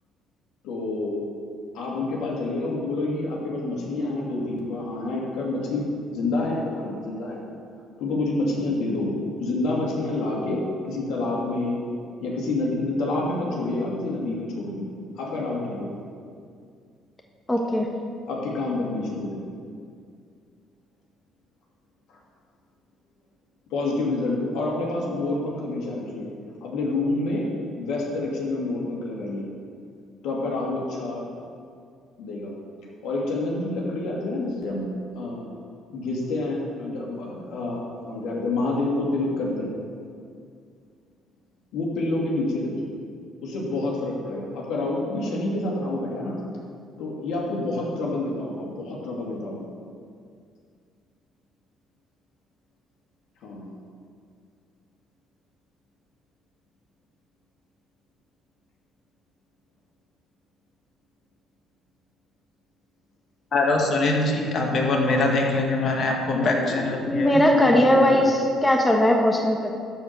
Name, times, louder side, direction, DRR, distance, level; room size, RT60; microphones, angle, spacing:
voice 1, 0.6-1.2 1.7-7.4 8.0-11.8 12.2-14.9 15.2-16.0 18.3-19.5 23.7-26.3 26.6-27.5 27.8-29.5 30.2-31.2 32.2-32.5 33.0-35.4 35.9-39.7 41.7-42.9 43.4-46.4 47.0-49.6 53.4-53.7 65.0-65.3 66.3-67.0 67.5-68.2, left 2 dB, 75° left, -3 dB, 2.5 m, -28 dB
voice 2, 17.5-17.9 67.1-69.7, left 1 dB, 15° left, 1 dB, 1.1 m, -19 dB
voice 3, 63.5-67.4, left 2 dB, 55° left, 1 dB, 1.8 m, -23 dB
12.5 x 4.7 x 6.7 m, 2.3 s
supercardioid pair, 80°, 0 cm